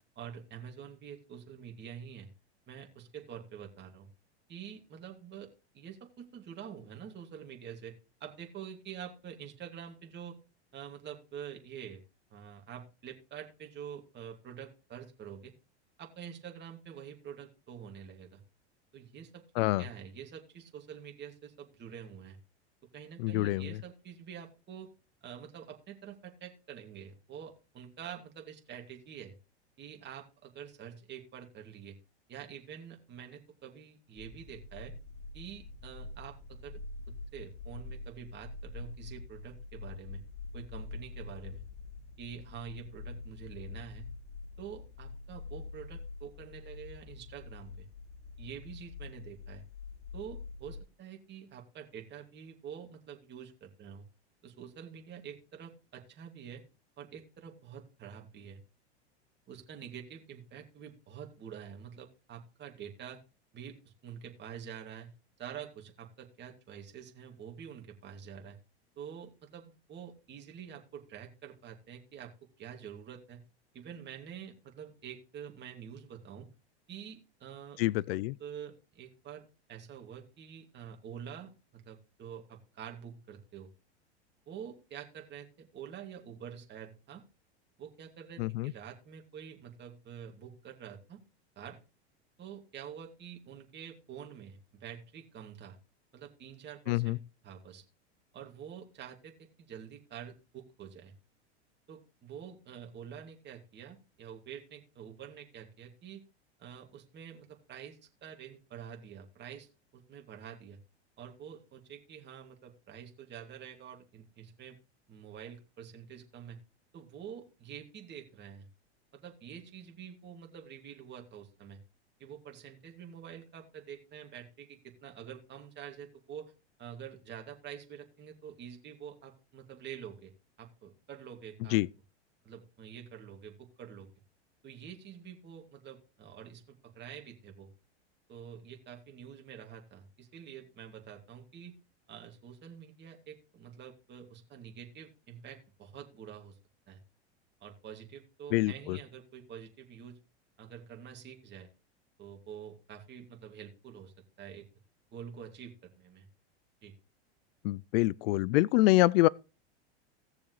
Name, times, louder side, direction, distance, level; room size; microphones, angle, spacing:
voice 1, 0.2-2.3 2.7-4.1 4.5-5.5 5.7-10.4 10.7-12.0 12.3-15.5 16.0-18.4 18.9-19.4 19.8-22.4 22.9-24.9 25.2-29.4 29.8-32.0 32.3-34.9 35.3-36.8 37.1-40.2 40.5-41.6 42.2-44.1 44.6-47.9 48.4-49.6 50.1-54.1 54.4-56.6 57.0-58.6 59.5-63.2 63.5-65.1 65.4-68.6 69.0-73.4 73.7-76.5 76.9-77.8 78.1-83.7 84.5-87.2 87.8-91.2 91.6-91.8 92.4-95.8 96.1-97.8 98.3-101.1 101.9-106.2 106.6-109.7 109.9-110.8 111.2-114.8 115.1-116.6 116.9-118.7 119.1-121.8 122.2-126.5 126.8-130.3 130.6-131.8 132.4-134.1 134.6-137.7 138.3-141.7 142.1-146.6 146.9-147.0 147.6-150.2 150.6-151.7 152.2-154.7 155.1-156.3 156.8-156.9, right 8 dB, 30° right, 2.5 m, -47 dB
voice 2, 23.2-23.8 77.8-78.4 88.4-88.7 96.9-97.2 131.7-131.9 148.5-149.0 157.6-159.3, left 19 dB, 60° left, 0.5 m, -26 dB
sound 1, 34.2-50.8, left 3 dB, 40° left, 6.3 m, -45 dB
17.5 x 7.0 x 3.2 m
hypercardioid pair, 110°, 34 cm